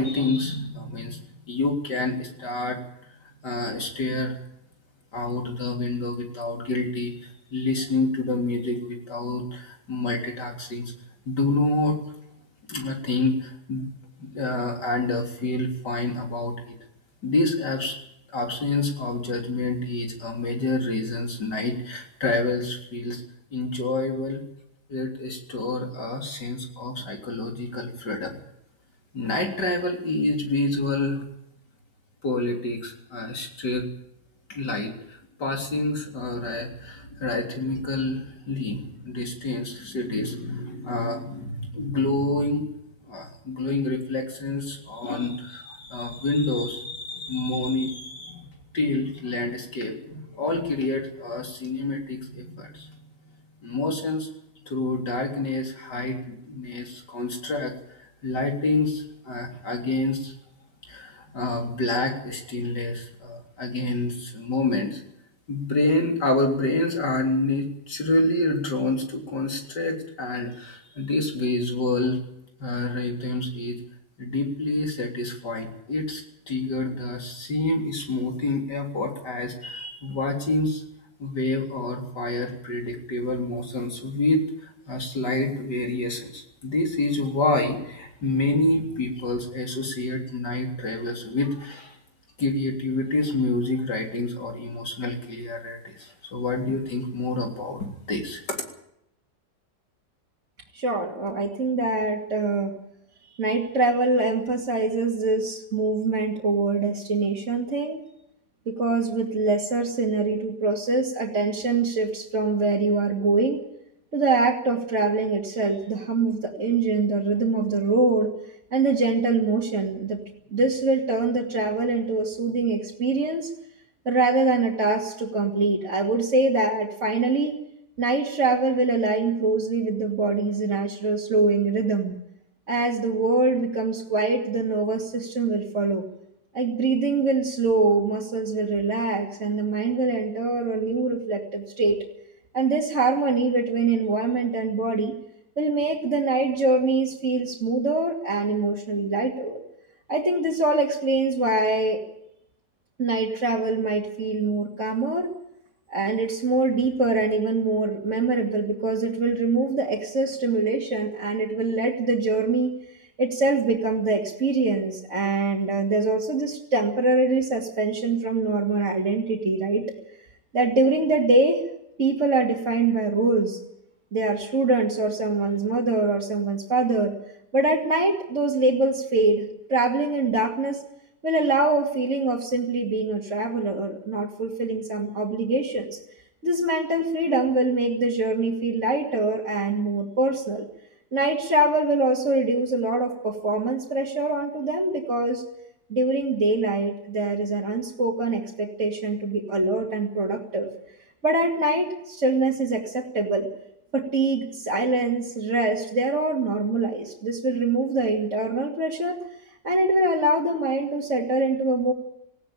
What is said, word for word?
things uh, means you can start uh, stare out the window without guilty, listening to the music without multitasking. Do not uh, think uh, and uh, feel fine about it. This abs- absence of judgment is a major reason night travels feels enjoyable. It stores a sense of psychological freedom. Night travel is visual politics, uh, strict light, passing uh, ry- rhythmically distant cities, uh, glowing, uh, glowing reflections on uh, windows, monotone landscape, all create a cinematic effect. Motions through darkness, heightness, construct lightings uh, against uh, black stillness uh, against moments. Brain, our brains are naturally drawn to contrast, and this visual uh, rhythms is deeply satisfying. It triggers the same smoothing effort as watching wave or fire predictable motions with a slight variations. This is why many people associate night travels with creativity, music writings, or emotional clarity. So, what do you think more about this? Sure. Uh, I think that uh, night travel emphasizes this movement over destination thing because with lesser scenery to process, attention shifts from where you are going to the act of traveling itself, the hum of the engine, the rhythm of the road, and the gentle motion. The, this will turn the travel into a soothing experience rather than a task to complete. I would say that finally, night travel will align closely with the body's natural slowing rhythm. As the world becomes quiet, the nervous system will follow. Like breathing will slow, muscles will relax, and the mind will enter a new reflective state. And this harmony between environment and body will make the night journeys feel smoother and emotionally lighter. I think this all explains why night travel might feel more calmer and it's more deeper and even more memorable because it will remove the excess stimulation and it will let the journey itself become the experience. And uh, there's also this temporary suspension from normal identity, right? That during the day people are defined by roles, they are students or someone's mother or someone's father, but at night those labels fade. Traveling in darkness will allow a feeling of simply being a traveler or not fulfilling some obligations. This mental freedom will make the journey feel lighter and more personal. Night travel will also reduce a lot of performance pressure onto them because during daylight there is an unspoken expectation to be alert and productive. But at night, stillness is acceptable. Fatigue, silence, rest, they are all normalized. This will remove the internal pressure and it will allow the mind to settle into a more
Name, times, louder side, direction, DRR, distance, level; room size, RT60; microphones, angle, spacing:
voice 1, 0.0-2.8 3.4-4.4 5.1-7.1 7.5-10.9 11.3-12.0 12.7-13.9 14.2-16.8 17.2-18.0 18.3-23.2 23.5-24.4 24.9-28.4 29.1-31.2 32.2-33.9 34.5-42.7 43.1-48.4 48.7-52.9 53.6-54.3 54.7-57.7 58.2-60.3 60.9-65.0 65.5-72.2 72.6-73.8 74.2-76.2 76.5-80.8 81.2-91.9 92.4-98.4, left 2 dB, 70° left, 3 dB, 4.1 m, -27 dB
voice 2, 100.7-102.7 103.4-108.0 108.7-113.6 114.1-118.3 118.7-120.2 120.5-123.5 124.0-127.5 128.0-132.1 132.7-136.0 136.5-142.0 142.5-145.1 145.6-149.6 150.1-152.0 153.0-155.3 155.9-162.7 163.2-169.8 170.5-171.6 172.0-173.6 174.1-177.2 177.5-180.8 181.2-186.0 186.4-190.7 191.1-195.4 195.9-200.7 201.2-203.5 203.9-209.2 209.6-211.9, right 3 dB, 40° right, -3 dB, 2.8 m, -24 dB
18.5 x 17.0 x 9.0 m, 0.78 s
omnidirectional pair, 1.9 m